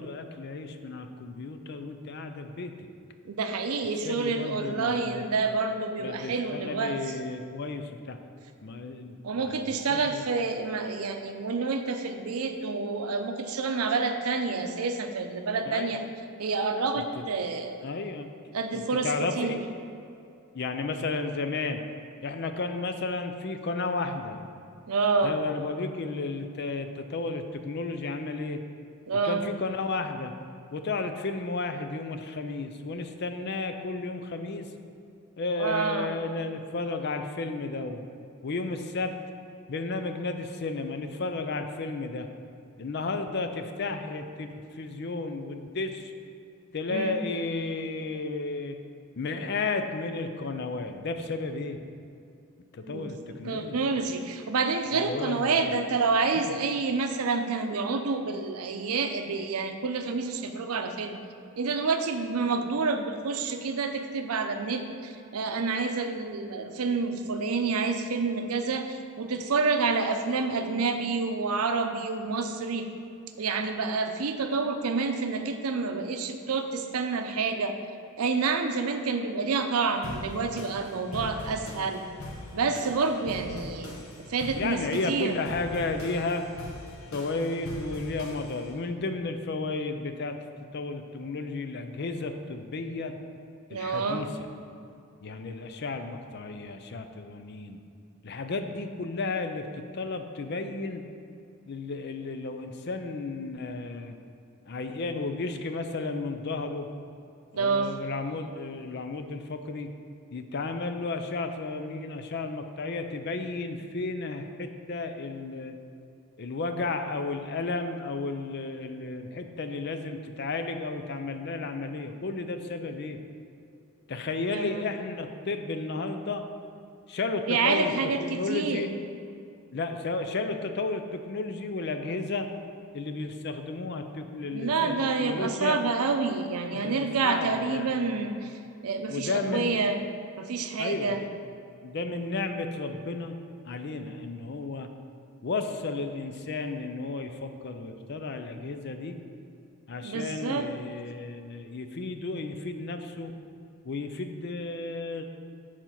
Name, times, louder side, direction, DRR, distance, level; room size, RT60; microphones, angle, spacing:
voice 1, 0.0-2.9 4.0-5.2 6.0-8.2 8.6-9.2 9.4-10.2 15.7-15.9 17.8-18.3 18.7-19.6 20.5-21.8 22.2-24.4 25.2-28.6 29.2-30.3 30.7-34.7 35.4-38.0 38.4-39.1 39.7-42.3 42.8-46.1 46.7-48.8 49.2-51.8 52.7-53.8 54.9-55.7 56.5-56.6 84.5-86.4 87.1-90.4 90.7-93.1 93.7-94.5 95.2-97.8 98.2-101.0 101.7-104.2 104.7-106.9 107.5-109.9 110.3-115.8 116.4-123.2 124.1-126.4 127.1-127.9 128.2-128.9 129.7-132.5 132.9-135.8 136.7-137.9 139.1-139.8 140.8-141.3 141.8-143.4 143.7-144.9 145.4-149.2 149.9-153.3 153.8-155.2, left 3 dB, 50° left, 7 dB, 0.5 m, -33 dB
voice 2, 3.2-7.0 9.2-16.0 16.4-17.8 18.5-19.6 24.9-25.4 29.1-29.4 35.6-36.1 46.9-47.2 52.9-61.2 61.6-72.9 73.4-77.7 78.2-82.1 82.5-84.0 84.3-84.8 85.1-85.3 93.7-94.3 107.5-108.0 124.5-124.9 127.5-128.9 134.5-140.0 140.4-141.2 150.0-150.7, right 4 dB, 85° right, 6 dB, 0.6 m, -28 dB
sound 1, 80.0-88.7, left 1 dB, 75° left, 1.3 m, -41 dB
6.9 x 4.3 x 5.9 m, 2.6 s
head